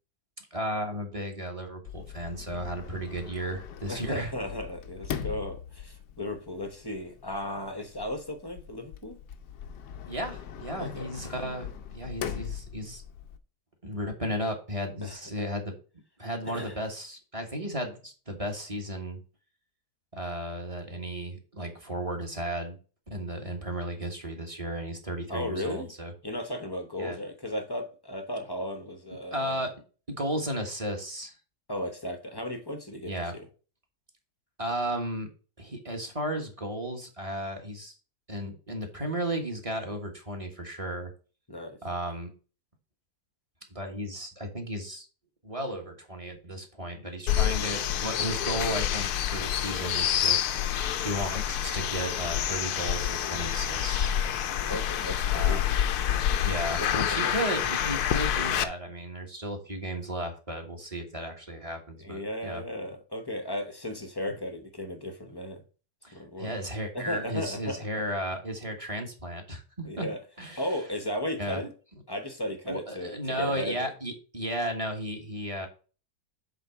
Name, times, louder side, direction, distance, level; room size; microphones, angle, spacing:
voice 1, 0.4-4.3 10.1-13.0 13.8-15.7 16.2-19.2 20.1-22.8 23.1-26.1 27.0-27.2 29.3-29.7 30.1-31.4 33.0-33.4 34.6-35.3 35.6-37.9 38.3-41.1 41.8-42.3 43.7-45.1 45.4-50.7 51.0-54.1 55.3-55.7 56.4-62.6 66.0-70.1 70.4-70.7 71.4-71.6 72.7-75.7, right 1 dB, 20° right, 1.4 m, -34 dB
Sliding door, 1.9-13.4, left 8 dB, 90° left, 1.4 m, -41 dB
voice 2, 3.9-9.2 10.8-11.1 15.0-15.2 16.4-16.8 25.3-25.9 26.2-29.6 31.7-33.5 41.5-41.8 54.6-57.3 62.0-65.6 66.1-66.6 66.9-67.9 69.8-70.2 70.6-71.7 72.1-73.9, left 1 dB, 20° left, 0.7 m, -35 dB
sound 1, 47.3-58.6, left 10 dB, 75° left, 1.2 m, -27 dB
8.0 x 3.8 x 5.8 m
omnidirectional pair, 1.8 m